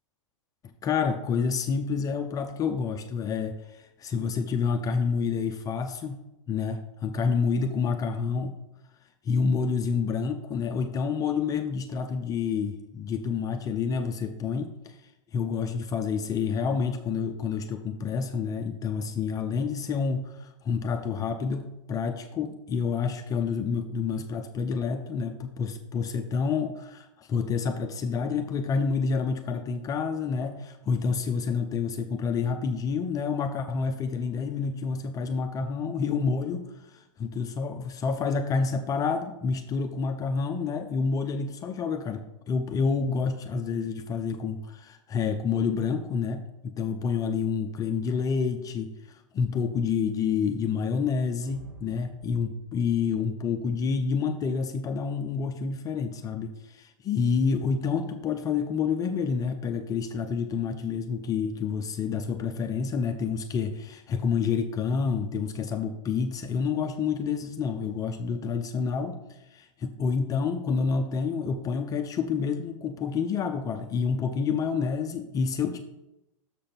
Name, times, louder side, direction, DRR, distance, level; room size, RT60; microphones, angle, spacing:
voice 1, 0.8-8.5 9.2-75.8, left 5 dB, 20° left, 6 dB, 0.5 m, -28 dB
sound 1, 51.4-53.9, right 2 dB, 60° right, 2.8 m, -52 dB
6.7 x 5.1 x 5.7 m, 0.91 s
hypercardioid pair, 125°, 17 cm